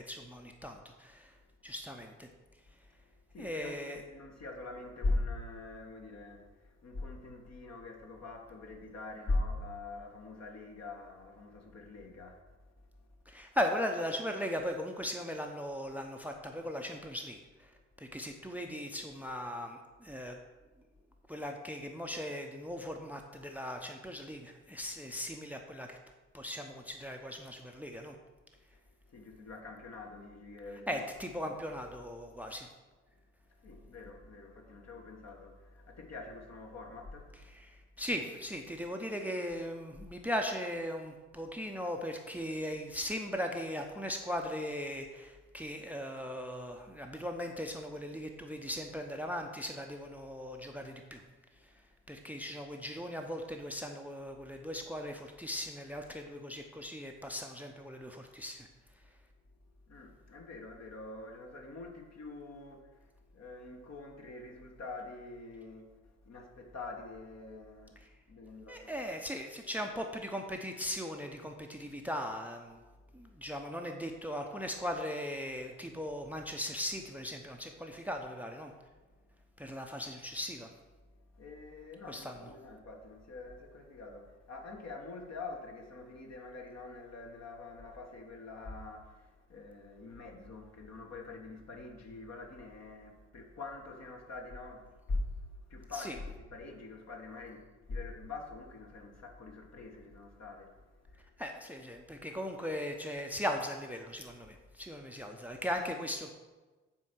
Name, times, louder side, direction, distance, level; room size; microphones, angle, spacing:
voice 1, 0.0-1.3 1.6-2.3 3.4-4.0 13.3-17.7 18.0-20.4 21.3-26.0 26.3-28.2 30.9-32.7 37.5-51.2 52.1-58.7 68.7-72.8 73.1-78.7 79.6-80.7 82.1-82.4 95.9-96.2 101.4-106.3, equal, 5° right, 0.9 m, -38 dB
voice 2, 3.3-12.4 12.9-13.1 28.7-28.8 29.1-31.0 31.5-31.6 33.1-33.2 33.5-37.5 51.5-51.6 59.9-69.1 73.0-73.4 79.1-79.4 79.7-79.8 81.0-96.2 96.5-101.2, left 2 dB, 45° left, 1.6 m, -43 dB
9.2 x 4.4 x 6.3 m
figure-of-eight pair, 40°, 36 cm